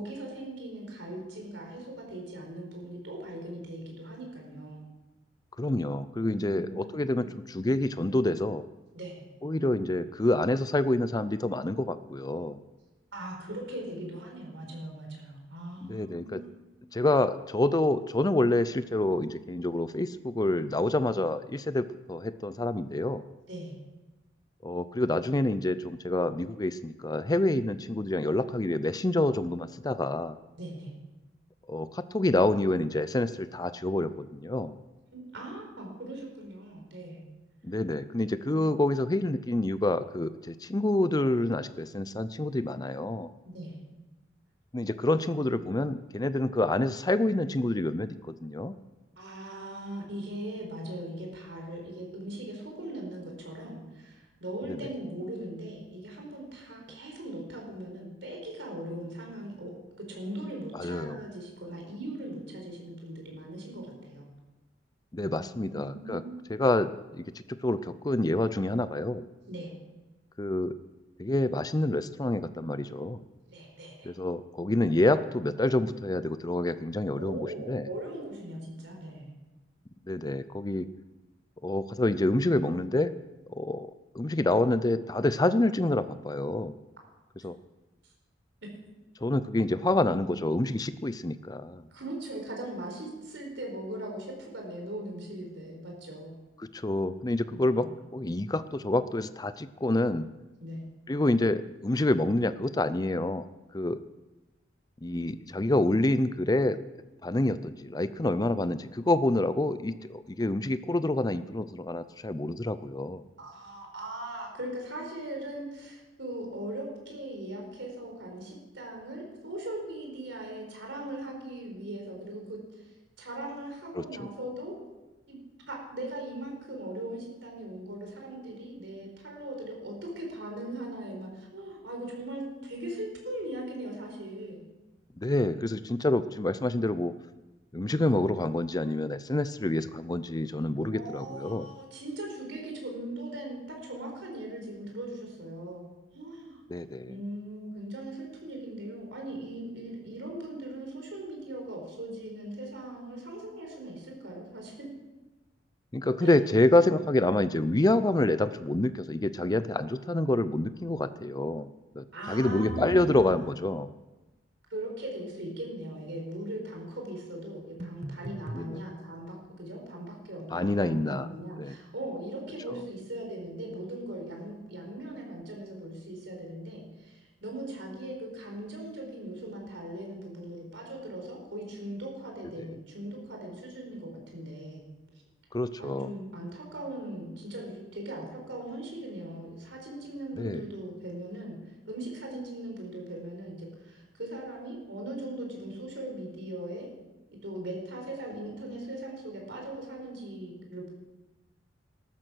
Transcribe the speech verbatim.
거기서 생기는 갈증과 해소가 되지 않는 부분이 또 발견이 되기도 하니깐요. 그럼요. 그리고 인제 어떻게 되면 좀 주객이 전도돼서 오히려 인제 그 안에서 살고 있는 사람들이 더 많은 것 같고요. 아 그렇게 되기도 하네요. 맞아요, 맞아요. 네네. 아. 그러니까 제가 저도 저는 원래 실제로 이제 개인적으로 페이스북을 나오자마자 일 세대부터 했던 사람인데요. 네. 어 그리고 나중에는 인제 좀 제가 미국에 있으니까 해외에 있는 친구들이랑 연락하기 위해 메신저 정도만 쓰다가 네네. 어 카톡이 나온 이후에는 인제 SNS를 다 지워 버렸거든요. 음 아 그러셨군요. 네. 네네. 근데 이제 그 거기서 회의를 느낀 이유가 그 제 친구들은 아직도 SNS 하는 친구들이 많아요. 네. 근데 이제 그런 친구들을 보면 걔네들은 그 안에서 살고 있는 친구들이 몇몇 있거든요. 아 이게 맞아요. 이게 발을 이게 음식에 소금 넣는 것처럼 넣을 네네. 때는 모르는데 이게 한 번 다 계속 넣다 보면은 빼기가 어려운 상황이 어 그 정도를 못 맞아요. 찾으시거나 이유를 못 찾으시는 분들이 많으신 것 같아요. 네 맞습니다. 그러니까 음. 제가 이게 직접적으로 겪은 예화 중에 하나가요. 네. 그 되게 맛있는 레스토랑에 갔단 말이죠. 네 네네. 그래서 거기는 예약도 몇 달 전부터 해야 되고 들어가기가 굉장히 어려운 어 곳인데 어려운 곳이네요 진짜. 네. 네네. 거기 어 가서 이제 음식을 먹는데 어 음식이 나왔는데 다들 사진을 찍느라 바빠요. 그래서 네. 저는 그게 인제 화가 나는 거죠. 음식이 식고 있으니까. 그렇죠. 가장 맛있을 때 먹으라고 셰프가 내놓은 음식인데. 맞죠? 그쵸. 근데 이제 그걸 막 뭐 이 각도 저 각도에서 다 찍고는 네. 그리고 인제 음식을 먹느냐 그것도 아니에요. 그 이 자기가 올린 글에 반응이 어떤지 라이크는 얼마나 받는지 그거 보느라고 이 저 이게 음식이 코로 들어가나 입으로 들어가나 잘 모르더라고요. 아 아 그러니까 사실은 그 어렵게 예약해서 간 식당을 소셜 미디어에 자랑을 하기 위해서 그리고 그 자랑을 하고 그렇죠. 나서도 이 바 내가 이만큼 어려운 식당에 온 거를 사람들이 내 팔로워들이 어떻게 반응하나에만 아 이거 정말 되게 슬픈 이야기네요 사실. 네. 그래서 진짜로 지금 말씀하신 대로 뭐 음식을 먹으러 간 건지 아니면 SNS를 위해서 간 건지 저는 모르겠더라고요. 어 진짜 주객이 전도된 딱 정확한 예를 지금 들어 주셨어요. 네네. 음 굉장히 슬픈 얘긴데요. 아니 이 이 이런 분들은 소셜 미디어가 없어지는 세상을 상상할 수는 있을까요? 사실? 그러니까 근데 제가 생각하기에는 아마 이제 위화감을 애당초 못 느껴서 이게 자기한테 안 좋다는 거를 못 느낀 것 같아요. 그러니까 자기도 모르게 빨려 아. 들어가는 거죠. 그렇게 될 수 있겠네요. 이게 물을 반 컵이 있어도 이 반 반이 네네. 남았냐 반밖 그죠? 반밖에 너무 아니나 많이 있나. 남았냐. 네. 어 이렇게 볼 수 그쵸. 있어야 되는데 모든 걸 양 양면의 관점에서 볼 수 있어야 되는데 너무 자기의 그 감정적인 요소만 달래는 부분으로 빠져들어서 거의 중독화돼 된 네네. 중독화된 수준인 것 같은데 아 좀 그렇죠. 안타까운 진짜 되게 안타까운 현실이네요. 사진 찍는 네. 분들도 뵈면은 음식 사진 찍는 분들 뵈면은 인제 그 사람이 어느 정도 지금 소셜 미디어에 이 또 메타 세상 인터넷 세상 속에 빠져서 사는지를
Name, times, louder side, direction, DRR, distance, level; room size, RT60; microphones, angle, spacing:
voice 1, 0.0-4.8 6.2-7.4 8.9-9.2 13.1-16.5 23.5-23.7 30.5-30.9 35.1-37.2 43.4-43.8 49.2-59.7 60.0-64.3 65.2-66.4 69.5-69.7 73.5-74.1 77.2-79.3 88.6-88.7 91.9-96.3 97.5-98.0 100.6-100.8 113.4-122.6 123.2-124.7 125.3-125.4 125.7-134.6 140.9-145.9 146.1-146.6 147.1-154.7 156.2-156.4 162.1-163.5 164.7-184.8 185.8-191.6 191.8-196.9 197.4-200.9, right 1 dB, 75° right, 1 dB, 4.6 m, -39 dB
voice 2, 5.6-8.6 9.4-12.6 15.8-16.4 16.9-23.2 24.6-30.4 31.7-34.8 37.6-43.3 44.7-48.8 54.7-54.8 60.8-61.2 65.1-66.2 66.5-69.2 70.4-70.8 71.2-73.2 74.0-77.9 80.1-80.9 81.6-83.1 83.5-86.7 87.4-87.6 89.2-91.8 96.6-97.9 98.1-100.3 101.1-103.4 103.7-104.0 105.0-106.8 107.2-113.2 123.9-124.3 135.2-137.1 137.7-141.7 146.7-147.1 155.9-161.7 162.0-163.9 168.5-168.8 170.5-171.3 171.6-171.8 185.5-186.1 190.3-190.6, left 2 dB, 20° left, 14 dB, 0.5 m, -27 dB
sound 1, 162.5-163.4 167.8-168.7, right 1 dB, 35° right, 1.1 m, -39 dB
13.5 x 13.0 x 6.3 m, 1.1 s
head